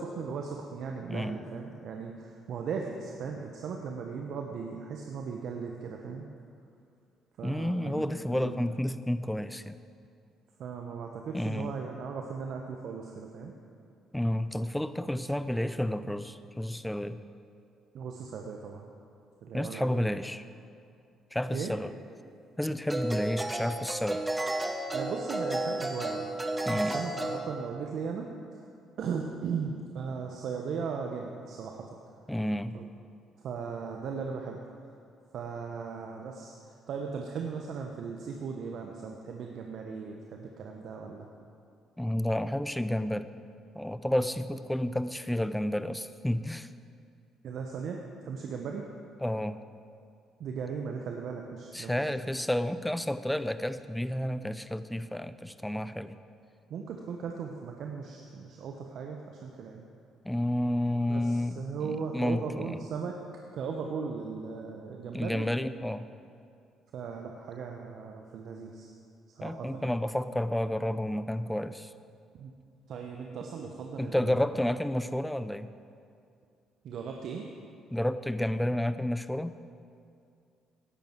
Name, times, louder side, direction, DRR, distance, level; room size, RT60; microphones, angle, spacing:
voice 1, 0.0-6.3 7.4-8.5 10.6-13.5 17.9-18.8 19.4-20.0 21.5-21.7 24.9-26.3 26.7-28.3 29.0-31.9 32.7-32.8 33.4-34.6 35.3-36.5 36.9-41.3 47.4-48.9 50.4-52.0 56.7-59.8 61.1-63.2 63.5-65.5 66.9-68.9 69.4-69.9 72.3-72.5 72.9-74.4 76.8-77.5, right 5 dB, 60° right, 2 dB, 1.1 m, -37 dB
voice 2, 1.1-1.4 7.4-9.8 11.3-11.7 14.1-17.2 19.5-20.4 21.3-21.9 22.6-24.3 26.6-27.0 32.3-32.8 42.0-43.3 43.7-46.7 49.2-49.6 51.7-56.1 60.2-62.8 65.1-66.1 69.4-71.9 74.0-75.7 77.9-79.6, left 1 dB, 5° left, 13 dB, 0.7 m, -31 dB
sound 1, 21.5-21.6 22.9-27.4, right 1 dB, 15° right, 1.3 m, -32 dB
17.5 x 10.5 x 4.6 m, 2.4 s
hypercardioid pair, 50°, 0 cm